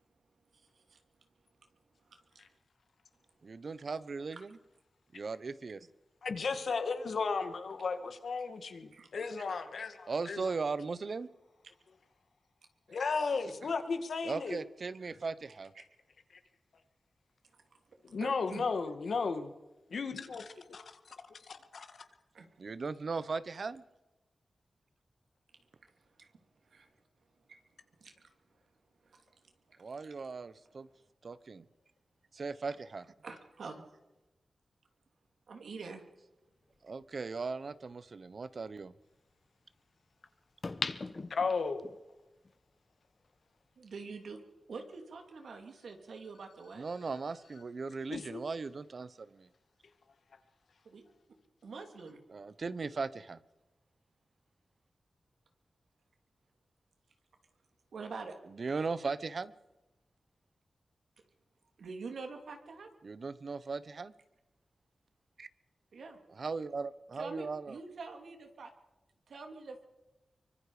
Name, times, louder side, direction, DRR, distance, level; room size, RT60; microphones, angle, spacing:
voice 1, 3.4-4.6 5.1-5.9 10.1-11.3 14.2-15.7 22.6-23.8 29.8-30.9 31.2-31.6 32.3-33.1 36.8-38.9 46.7-49.5 52.3-53.4 58.5-59.5 63.0-64.1 65.4-65.5 66.3-67.8, right 4 dB, 65° right, 16 dB, 1.0 m, -38 dB
voice 2, 6.2-10.4 12.9-14.6 18.1-19.5 19.9-20.8 21.3-21.9 41.3-41.8 48.1-48.4, left 4 dB, 75° left, 8 dB, 2.1 m, -34 dB
voice 3, 18.2-18.6 22.3-22.5 26.7-26.9 27.5-27.6 28.0-28.1 29.0-29.2 30.0-30.1 33.2-33.9 35.5-36.0 43.8-44.4 44.7-46.9 50.8-51.0 51.6-52.2 57.9-58.4 61.8-62.9 65.9-66.2 67.2-68.7 69.3-69.9, right 4 dB, 85° right, 4 dB, 3.1 m, -45 dB
sound 1, 37.0-37.1 40.6-42.0 42.5-42.6, left 3 dB, 50° left, 1.5 m, -38 dB
25.0 x 24.0 x 5.1 m, 1.1 s
cardioid pair, 55°, 0 cm